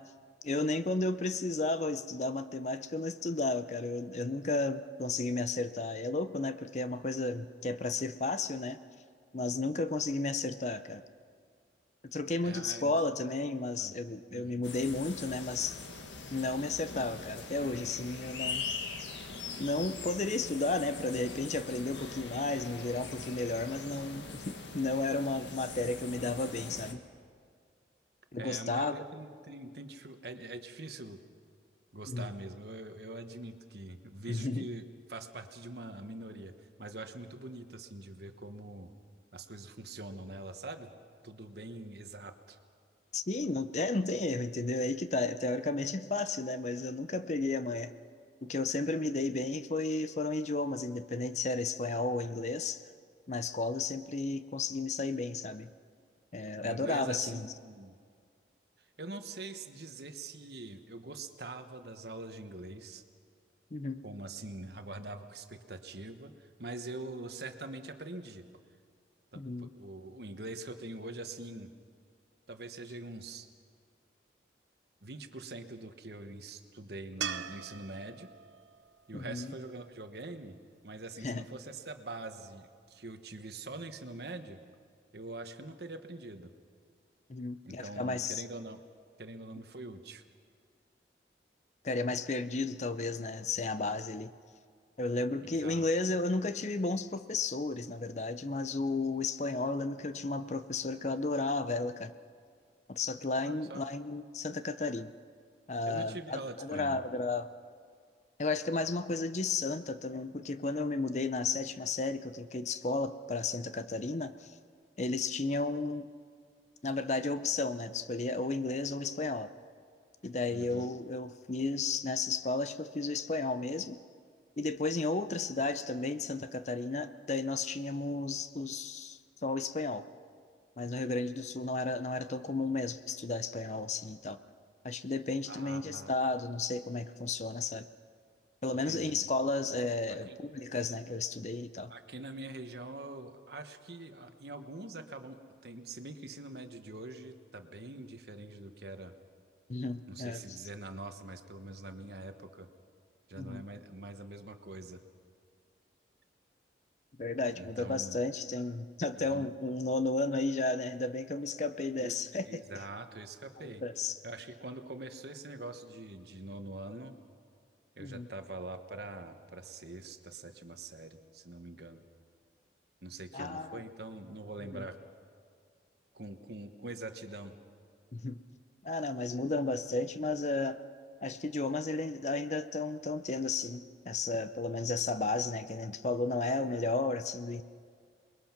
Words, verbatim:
Eu nem quando eu precisava estudar matemática, eu não estudava, cara. Eu, eu nunca consegui me acertar. É louco, né? Porque é uma coisa que é para ser fácil, né? Mas nunca consegui me acertar, cara. Eu troquei É, muito de ai, escola também, mas eu, eu me mudei muito, né? Mas não me acertava, cara. Até hoje, assim, eu não, não poderia estudar, né? Para de repente aprender um pouquinho mais, me virar um pouquinho melhor, mas não, não era uma matéria que eu me dava bem, sabe? Eu é, a maioria gostava. tem, tem, tem dificu- é, é difícil gostar Uhum. mesmo. Eu, eu admito que vejo que faz parte de uma minoria, mas eu acho muito bonito assim de ver como as coisas funcionam nela, sabe? Tudo bem exato. Sim, não, é, não tem erro, entendeu? É aí que tá. Teoricamente é fácil, né? Mas eu nunca peguei a manha. O que eu sempre me dei bem foi, foram idiomas, independente se era espanhol ou inglês. Na escola eu sempre consegui me sair bem, sabe? É, eu Inglês adorava, assim. assim, eu não sei se dizer se eu gostava das aulas de inglês, Uhum. como assim, aguardava com expectativa, mas eu certamente aprendi. Uhum. O, o inglês que eu tenho hoje, assim, talvez seja uns vinte por cento do que eu estudei no, no ensino médio, e o resto foi Uhum. jogando videogame. Mas, assim, se não fosse essa base que eu tive só no ensino médio, eu acho que eu não teria aprendido. Uhum. Ia ficar Então, querendo ou mais, não, querendo ou não, me foi útil. ficaria mais perdido, talvez, né? Sem a base ali. Eu lembro que o Exato. inglês eu, eu nunca tive bons professores, na verdade, mas o espanhol eu lembro que eu tinha uma professora que eu adorava ela, cara. Só que lá Olha em, lá só, em Santa Catarina. eu não Ah, tive aula de adorava, espanhol. adorava. Eu acho que é mais uma coisa de Santa também, porque quando eu me mudei na sétima série, que eu troquei de escola para Santa Catarina, eles tinham, na verdade, a opção, né? Tu escolhia ou inglês ou espanhol. E daí eu, Uhum. eu fiz, nessa escola, acho que eu fiz o espanhol mesmo. E depois em outra cidade também, de Santa Catarina, daí nós tínhamos os, só o espanhol. Mas no Rio Grande do Sul não era, não era tão comum mesmo estudar espanhol assim e tal. Acho que depende também de Ah, estado, não sei como é que funciona, sabe? Pelo menos em entendi. escolas é, Aqui, públicas, né, que eu estudei e tal. aqui na minha região, eu acho que ah, em alguns acabam, tem, se bem que o ensino médio de hoje está bem diferente do que era, Uhum, não sei é, se dizer na nossa, mas pelo menos na minha época, já não é uhum, mais, mais a mesma coisa. verdade, mudou Então, bastante. Tem até um, um nono ano aí já, né? Ainda bem que eu me escapei dessa. exato, eu escapei. Eu Confesso. acho que quando começou esse negócio de, de nono ano, eu já Uhum. estava lá para para sexta, sétima série, se não me engano. Não sei que ano foi, Ah, então não vou lembrar uhum. com, com, com exatidão. Ah, não, mas mudam bastante, mas ah, acho que idiomas ele ainda estão tão tendo, assim, essa, pelo menos essa base, né, que nem tu falou, não é o melhor, assim,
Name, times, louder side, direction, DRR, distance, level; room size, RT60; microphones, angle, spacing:
voice 1, 0.4-8.8 9.3-11.0 12.1-15.8 16.3-18.6 19.6-27.0 28.3-29.0 32.1-32.3 34.3-34.7 43.1-47.9 48.4-52.8 53.3-55.7 56.3-57.5 63.7-64.0 69.4-69.7 79.1-79.5 81.2-81.4 87.3-88.4 91.8-94.3 95.0-102.1 102.9-105.1 105.7-107.5 108.4-114.5 115.0-116.0 116.8-119.5 120.2-124.0 124.6-130.0 130.8-134.4 134.8-137.9 138.6-141.9 149.7-150.4 153.4-153.6 157.2-162.6 163.6-164.2 168.0-168.3 173.3-173.8 174.7-174.8 178.1-178.4 178.8-180.8 181.2-187.6, left 3 dB, 40° left, 12 dB, 0.6 m, -33 dB
voice 2, 12.4-12.9 13.8-13.9 14.3-14.7 28.4-31.2 31.9-36.5 36.8-38.9 39.3-40.9 41.2-42.6 56.6-58.0 58.8-63.0 64.0-68.4 69.3-71.7 72.5-73.5 75.0-78.3 79.1-80.6 80.8-84.6 85.1-86.5 87.6-88.8 89.2-90.2 95.4-95.9 103.4-103.8 105.9-107.0 120.5-120.9 135.5-136.1 138.7-139.3 140.1-140.4 141.9-145.4 145.6-149.1 150.1-152.7 153.3-155.0 157.5-158.2 159.2-159.5 162.0-162.1 162.5-163.8 164.2-167.1 168.0-172.0 173.0-175.0 176.1-177.5, right 2 dB, 60° right, 8 dB, 1.3 m, -44 dB
sound 1, 14.6-26.9, left 4 dB, 85° left, 1.8 m, -42 dB
sound 2, 77.2-80.4 83.7-83.8, right 8 dB, 85° right, 0.7 m, -42 dB
28.0 x 21.0 x 5.9 m, 2.1 s
head